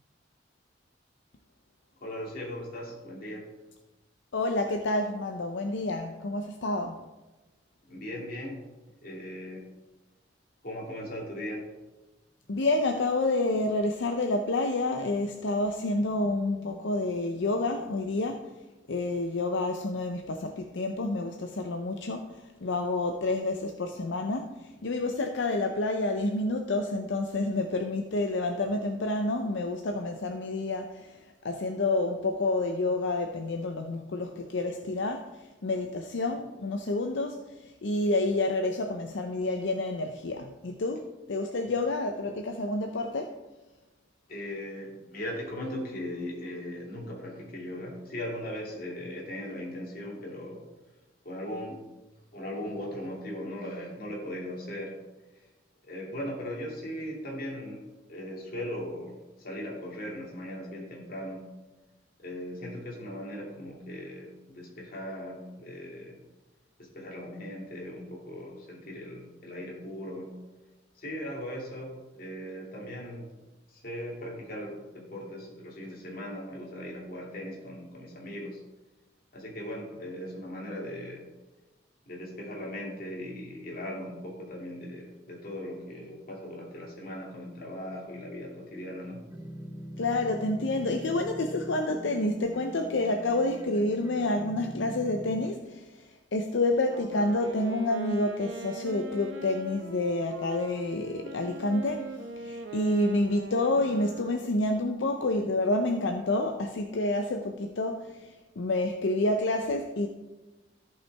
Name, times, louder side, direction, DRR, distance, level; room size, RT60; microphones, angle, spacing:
voice 1, 2.0-3.5 7.9-8.6 9.0-9.6 10.6-11.7 44.3-50.7 51.2-51.8 52.3-55.0 55.8-57.8 58.1-61.5 62.2-66.2 66.8-70.4 71.0-73.3 73.7-78.6 79.3-81.3 82.1-89.3, left 1 dB, 50° left, -2 dB, 2.4 m, -38 dB
voice 2, 4.3-7.0 12.5-18.6 18.9-43.4 90.0-110.1, left 2 dB, 75° left, 5 dB, 0.6 m, -29 dB
sound 1, 89.3-95.5, equal, 15° right, 0.6 m, -43 dB
Wind instrument woodwind instrument, 96.8-104.7, right 2 dB, 85° right, 0.9 m, -41 dB
14.0 x 5.7 x 3.4 m, 1.1 s
head